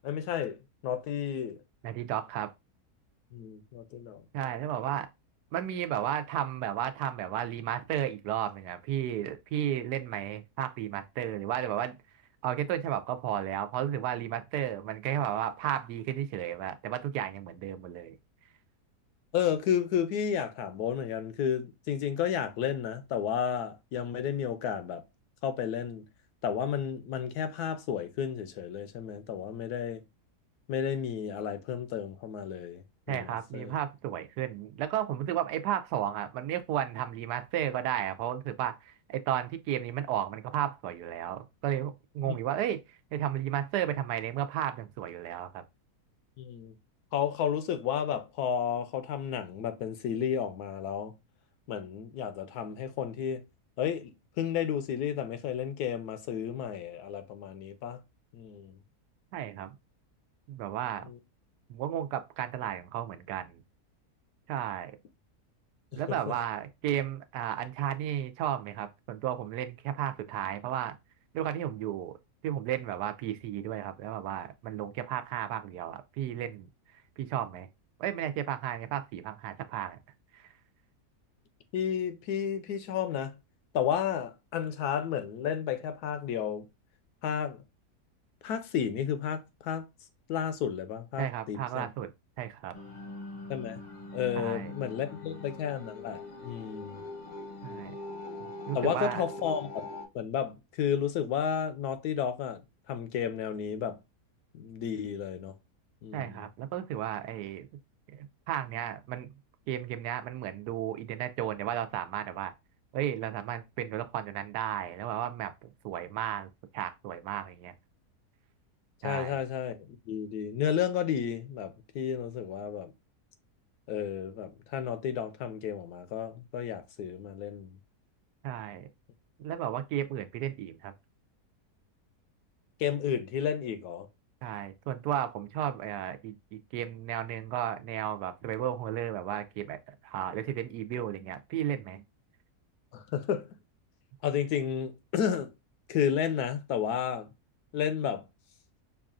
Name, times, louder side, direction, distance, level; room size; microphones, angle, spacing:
voice 1, 0.0-0.6 0.8-1.6 3.3-4.2 19.3-25.0 25.4-26.0 26.4-30.0 30.7-33.8 42.2-42.4 46.4-46.8 47.1-51.1 51.7-53.4 53.8-58.0 58.3-58.8 61.0-61.2 65.9-66.3 81.7-83.3 83.7-86.7 87.2-87.6 88.4-89.8 90.3-91.9 93.5-93.8 94.1-97.0 98.7-99.9 100.1-102.6 102.9-104.0 104.5-105.5 106.0-106.5 119.0-122.9 123.9-127.8 132.8-134.1 142.9-143.5 144.2-145.5 145.9-147.3 147.7-148.2, left 8 dB, 80° left, 1.1 m, -32 dB
voice 2, 1.8-2.5 4.3-5.1 5.5-12.0 12.4-18.2 33.1-42.8 43.1-45.6 59.3-59.7 60.5-61.0 61.7-63.6 64.5-64.9 66.0-71.0 71.3-72.1 72.4-76.7 77.2-77.7 78.0-80.0 91.2-92.1 92.4-92.7 94.4-94.7 97.6-97.9 98.4-99.2 106.1-107.7 108.1-109.3 109.7-112.5 112.9-117.7 119.0-119.4 128.4-128.9 129.4-130.9 134.4-139.8 140.0-142.0, right 11 dB, 90° right, 1.1 m, -33 dB
sound 1, 92.7-100.1, left 2 dB, 40° left, 0.6 m, -42 dB
5.5 x 2.4 x 2.4 m
omnidirectional pair, 1.7 m